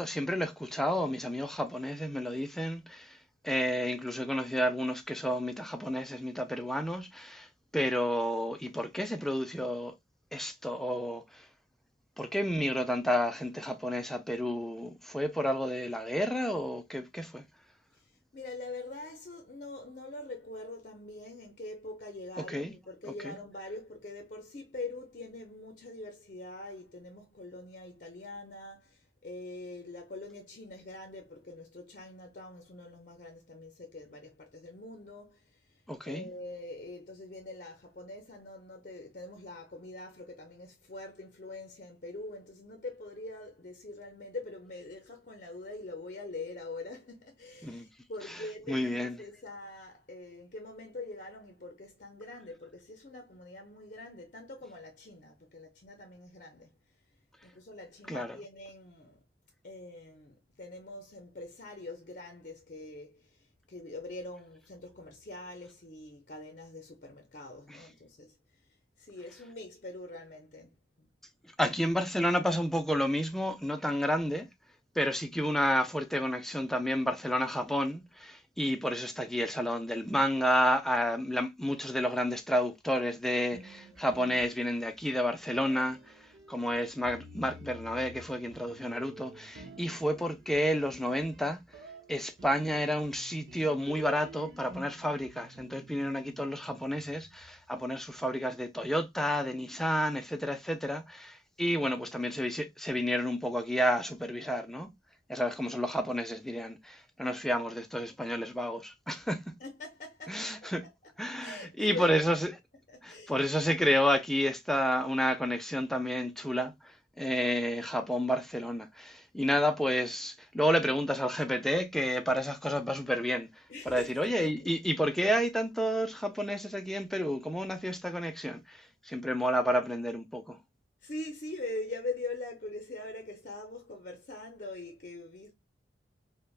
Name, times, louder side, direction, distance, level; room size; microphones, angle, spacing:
voice 1, 0.0-3.2 3.4-7.5 7.7-9.9 10.3-11.4 12.2-17.4 22.5-22.7 23.2-23.3 35.9-36.2 47.6-47.9 48.7-49.1 58.1-58.4 71.6-74.5 75.0-86.1 86.5-91.6 92.1-104.9 105.3-109.6 110.3-110.8 111.2-112.5 113.0-116.7 117.2-123.5 123.9-130.6, equal, ahead, 0.3 m, -30 dB
voice 2, 18.3-35.6 36.1-56.7 57.4-59.2 59.6-68.4 69.0-71.1 109.6-110.9 111.4-112.3 112.9-113.4 123.7-124.1 124.4-124.7 131.0-135.5, left 2 dB, 45° left, 0.6 m, -43 dB
sound 1, 83.5-85.0 85.5-97.7, right 1 dB, 70° right, 0.8 m, -51 dB
3.2 x 2.2 x 2.3 m
head